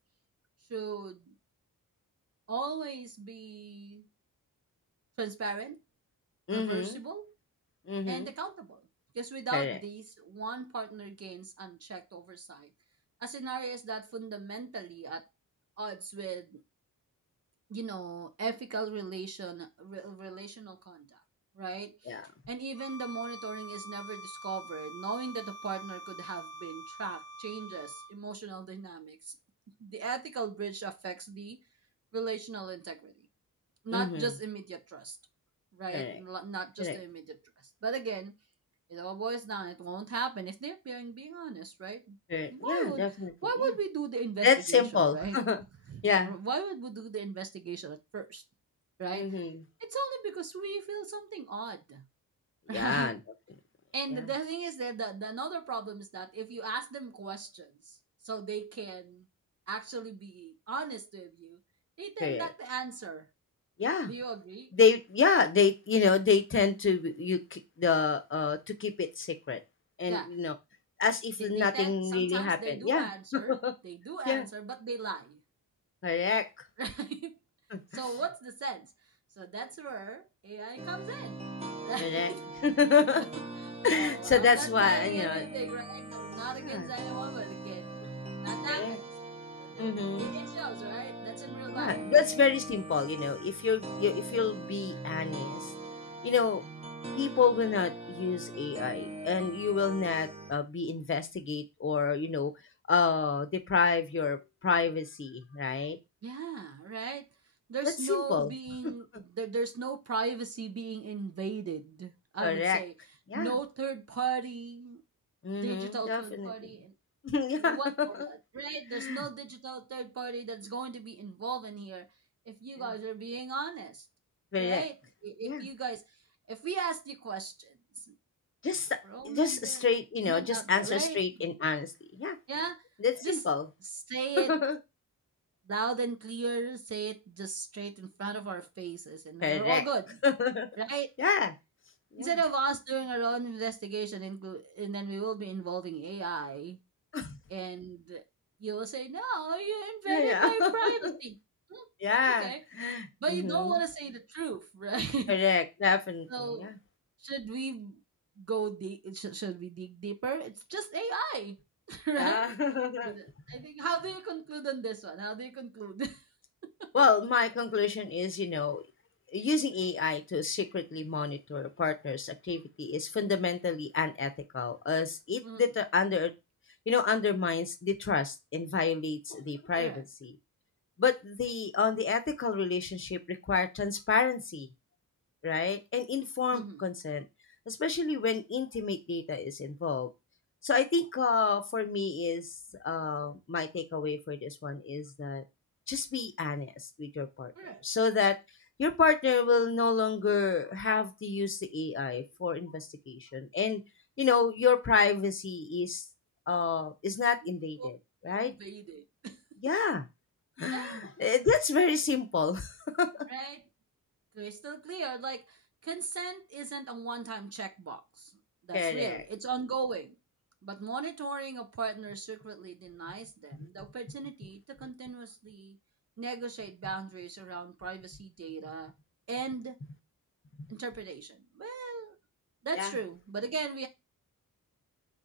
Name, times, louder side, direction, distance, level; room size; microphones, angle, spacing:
voice 1, 0.7-1.3 2.5-4.0 5.2-5.8 6.5-7.3 8.1-8.8 9.1-12.7 13.2-15.3 15.8-16.6 17.7-21.2 21.6-22.2 22.5-29.3 29.8-31.6 32.1-33.1 33.8-35.2 35.8-37.4 37.8-38.3 38.9-42.2 42.5-43.2 43.4-45.4 45.9-48.4 49.0-49.4 49.8-52.0 52.7-53.1 53.9-58.0 58.2-59.3 59.7-61.6 62.0-63.3 64.1-64.7 70.1-70.3 71.4-73.5 73.8-75.4 76.8-77.3 77.9-78.9 79.4-81.4 81.8-82.4 82.9-83.0 83.9-88.0 88.4-89.1 89.6-89.9 90.2-92.0 106.2-107.3 107.7-112.9 113.3-115.0 115.6-116.9 117.6-122.1 122.5-124.1 124.6-125.0 125.2-126.0 126.5-127.7 128.1-128.2 129.0-129.8 130.3-131.2 132.5-132.8 133.2-133.4 134.1-134.5 135.7-140.2 140.8-141.1 142.2-146.8 147.5-148.2 148.6-151.3 151.7-151.9 152.2-152.6 153.2-155.3 156.3-156.7 157.2-158.0 158.4-161.6 161.9-162.5 163.0-166.2 166.6-166.9 175.4-175.6 179.8-180.0 186.5-186.8 197.6-197.8 207.4-207.5 207.8-207.9 208.4-209.4 210.7-211.0 213.3-213.6 214.3-218.3 218.7-220.2 220.6-225.8 226.2-228.9 229.3-229.8 230.7-232.2 232.6-233.9, right 5 dB, 45° right, 0.5 m, -37 dB
voice 2, 6.5-7.0 7.9-8.3 9.5-9.8 22.1-22.2 33.9-34.2 35.9-36.2 36.8-37.0 42.3-43.3 43.6-43.7 44.4-45.6 46.0-46.3 49.1-49.5 52.7-53.2 62.2-62.5 63.8-64.1 64.7-69.6 70.0-70.5 71.0-73.7 74.3-74.5 76.0-76.5 77.7-78.0 82.0-82.3 82.6-83.3 83.8-85.4 86.6-86.9 88.7-89.0 89.8-90.3 91.7-95.7 96.2-96.6 97.2-102.5 102.9-106.0 107.8-108.5 108.8-108.9 112.4-112.8 113.3-113.5 115.4-116.5 117.2-118.3 118.9-119.2 124.5-124.8 125.4-125.7 128.6-129.0 129.2-132.4 133.0-133.7 134.5-134.8 139.4-139.8 140.2-140.7 141.2-141.5 142.1-142.3 147.1-147.3 150.1-151.1 152.0-153.7 155.3-156.3 156.6-156.8 162.2-163.1 166.9-168.8 169.3-176.3 176.9-180.3 181.0-184.7 185.4-187.3 187.7-190.1 190.6-192.5 192.8-195.4 195.9-196.7 197.0-197.5 197.8-198.4 198.8-203.8 204.2-206.0 206.5-208.0 208.2-208.5 209.6-210.0 210.6-213.3 218.7-219.2 223.6-223.7 232.8-232.9, left 5 dB, 35° left, 0.7 m, -29 dB
Bowed string instrument, 22.7-28.2, right 1 dB, 75° left, 0.8 m, -46 dB
sound 1, 80.8-100.5, right 2 dB, 15° right, 0.8 m, -41 dB
3.6 x 2.5 x 4.0 m
cardioid pair, 70°, 35 cm